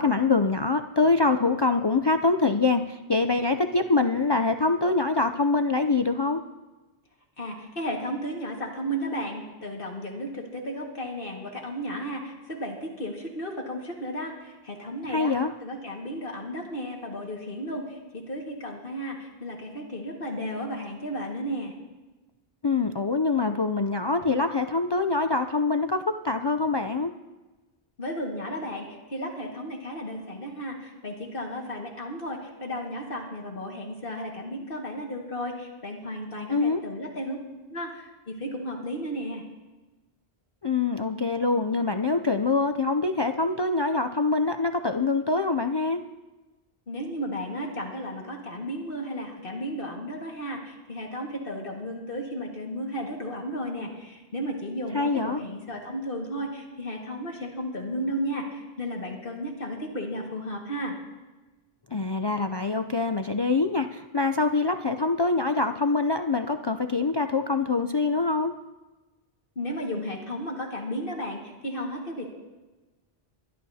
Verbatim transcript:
mảnh vườn nhỏ, tưới rau thủ công cũng khá tốn thời gian. Vậy bạn giải thích giúp mình là hệ thống tưới nhỏ giọt thông minh là gì được không? À, cái hệ thống tưới nhỏ giọt thông minh đó bạn, tự động dẫn nước trực tiếp tới gốc cây nè và các ống nhỏ ha, giúp bạn tiết kiệm sức nước và công sức nữa đó. Hệ thống này Hay đó, vậy? thì có cảm biến độ ẩm đất nè và bộ điều khiển luôn, chỉ tưới khi cần thôi ha, nên là cây phát triển rất là đều á và hạn chế bệnh nữa nè. Ừm, ủa nhưng mà vườn mình nhỏ thì lắp hệ thống tưới nhỏ giọt thông minh nó có phức tạp hơn không bạn? Với vườn nhỏ đó bạn, thì lắp hệ thống này khá là đơn giản đó ha. Bạn chỉ cần á, vài mét ống thôi, và đầu nhỏ giọt này và bộ hẹn giờ hay là cảm biến cơ bản là được rồi. Bạn hoàn toàn có Ừ. thể tự lắp theo hướng dẫn đó, chi phí cũng hợp lý nữa nè. Ừm, ok luôn. Nhưng mà nếu trời mưa thì không biết hệ thống tưới nhỏ giọt thông minh á, nó có tự ngưng tưới không bạn ha? Nếu như mà bạn á, chọn cái loại mà có cảm biến mưa hay là cảm biến độ ẩm đất đó ha, thì hệ thống sẽ tự động ngưng tưới khi mà trời mưa hay là đất đủ ẩm rồi nè. Nếu mà chỉ dùng á, Hay cái bộ vậy? hẹn giờ thông thường thôi, thì hệ thống nó sẽ không tự ngưng đâu nha. Nên là bạn cân nhắc chọn cái thiết bị nào phù hợp ha. À ra là vậy, ok, mình sẽ để ý nha. Mà sau khi lắp hệ thống tưới nhỏ giọt thông minh á, mình có cần phải kiểm tra thủ công thường xuyên nữa không? Nếu mà dùng hệ thống mà có cảm biến đó bạn, thì hầu hết cái việc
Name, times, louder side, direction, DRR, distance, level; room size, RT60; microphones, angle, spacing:
voice 1, 0.0-6.4 15.1-15.5 22.6-27.1 36.5-36.8 40.6-46.0 54.9-55.4 61.9-68.6, left 3 dB, 45° left, 7 dB, 0.3 m, -24 dB
voice 2, 7.4-15.3 15.6-21.7 28.0-37.4 37.7-39.4 46.9-61.0 69.6-72.3, equal, 60° left, 0 dB, 2.0 m, -34 dB
24.5 x 12.0 x 2.8 m, 1.2 s
omnidirectional pair, 1.0 m